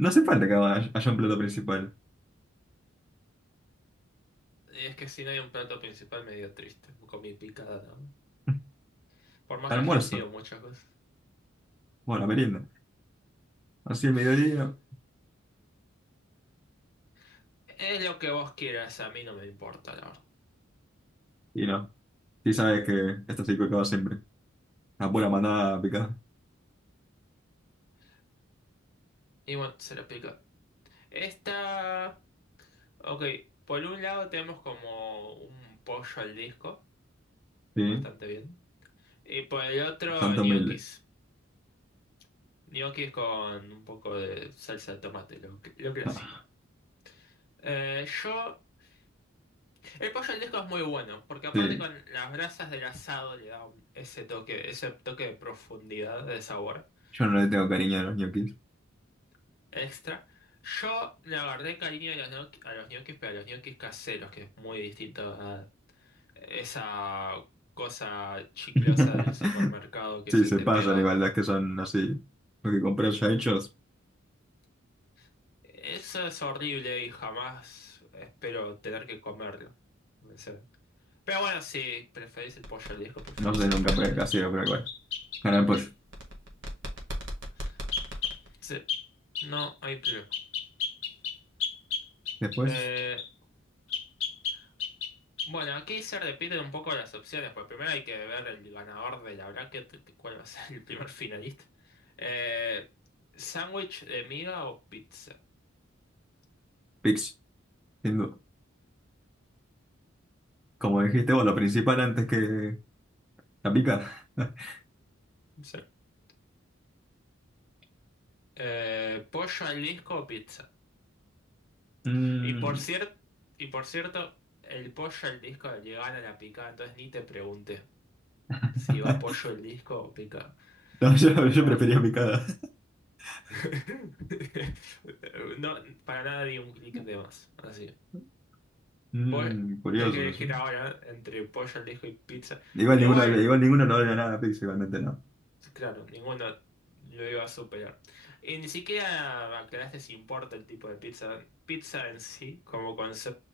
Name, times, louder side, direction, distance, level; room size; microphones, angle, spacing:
voice 1, 0.0-1.9 8.5-8.6 9.7-10.2 12.1-12.6 13.9-14.7 21.5-21.9 22.5-24.2 25.0-26.2 37.8-38.1 40.2-40.8 46.1-46.3 51.5-51.8 57.1-58.5 68.8-69.8 70.3-72.2 72.6-73.7 83.4-84.9 85.4-85.9 92.4-92.8 107.0-107.3 108.0-108.4 110.8-112.8 113.6-114.8 122.0-122.8 128.5-129.2 131.0-132.5 133.2-133.4 136.9-137.0 138.1-138.2 139.1-140.6 142.7-145.2, equal, 5° right, 0.3 m, -25 dB
voice 2, 4.7-8.1 9.2-10.8 14.1-14.5 17.2-17.4 17.7-20.2 29.5-30.3 30.9-32.1 32.6-32.7 33.0-33.4 33.7-36.7 37.8-38.5 39.0-41.0 42.7-46.2 47.1-47.3 47.6-48.5 48.8-48.9 49.8-57.2 59.7-60.2 60.6-65.7 66.4-67.4 67.8-70.5 70.7-71.1 75.2-75.3 75.6-79.7 80.2-80.6 81.3-84.2 87.6-87.8 88.6-88.8 89.4-90.2 92.6-93.2 94.5-94.7 95.5-100.0 100.2-101.5 101.9-102.8 103.3-105.4 115.6-115.8 118.6-120.7 122.1-123.1 123.6-124.3 124.6-127.8 128.7-131.0 131.4-131.8 133.5-137.9 139.3-139.5 140.0-143.4 145.7-146.5 147.0-153.3, left 3 dB, 50° left, 0.9 m, -36 dB
sound 1, 82.5-84.3 86.1-88.7, equal, 65° right, 1.0 m, -34 dB
sound 2, 84.0-85.9 87.9-88.4 88.9-89.1 89.4-89.7 90.0-93.3 93.9-95.1 95.4-95.7, left 6 dB, 75° left, 0.8 m, -34 dB
6.8 x 2.3 x 2.5 m
head